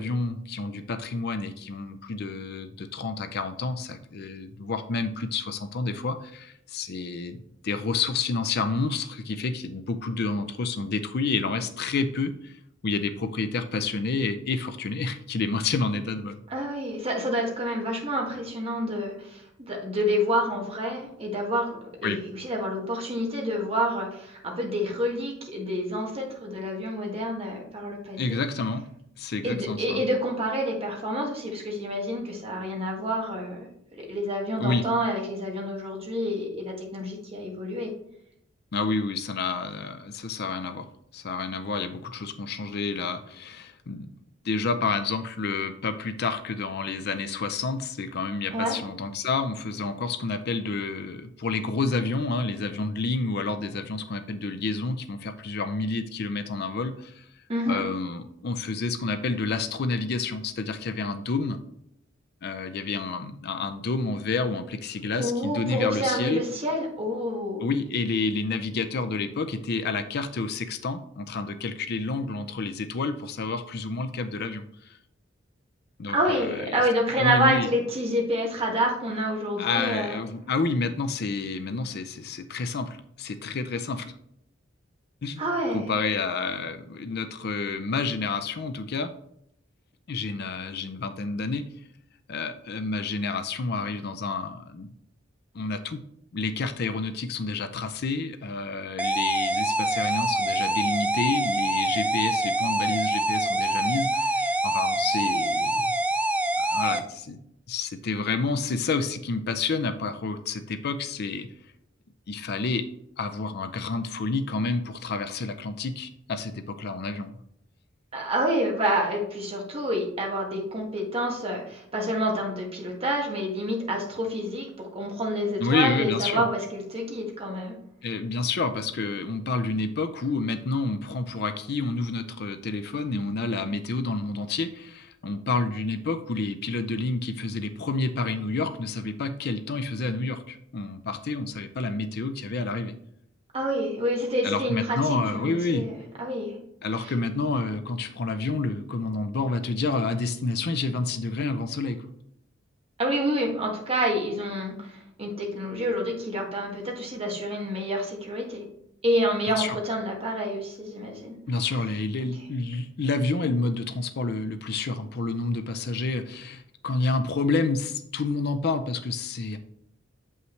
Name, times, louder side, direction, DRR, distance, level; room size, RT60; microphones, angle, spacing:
voice 1, 0.0-12.5 12.8-16.4 22.0-22.2 28.2-28.9 29.2-30.0 34.6-34.8 38.7-40.8 41.1-44.1 44.4-57.2 57.7-61.6 62.4-66.4 67.6-75.0 76.0-76.8 77.2-77.7 79.6-84.1 85.2-85.4 85.7-89.1 90.1-91.7 92.3-94.9 95.5-96.0 96.3-105.9 106.6-107.4 107.7-111.5 112.3-112.8 113.2-117.3 125.6-126.5 128.0-143.0 144.4-145.9 146.8-152.1 159.5-159.8 161.5-169.6, left 3 dB, 55° left, 9 dB, 0.5 m, -29 dB
voice 2, 16.5-28.4 29.4-37.9 48.5-48.8 57.5-57.8 65.2-67.7 76.1-80.2 85.4-85.9 118.1-127.7 143.5-145.9 146.2-146.6 147.0-147.1 153.0-158.6 159.0-161.4, equal, 30° right, 0 dB, 1.6 m, -28 dB
sound 1, 99.0-107.0, right 1 dB, 5° right, 0.4 m, -25 dB
7.7 x 5.5 x 3.2 m, 0.74 s
head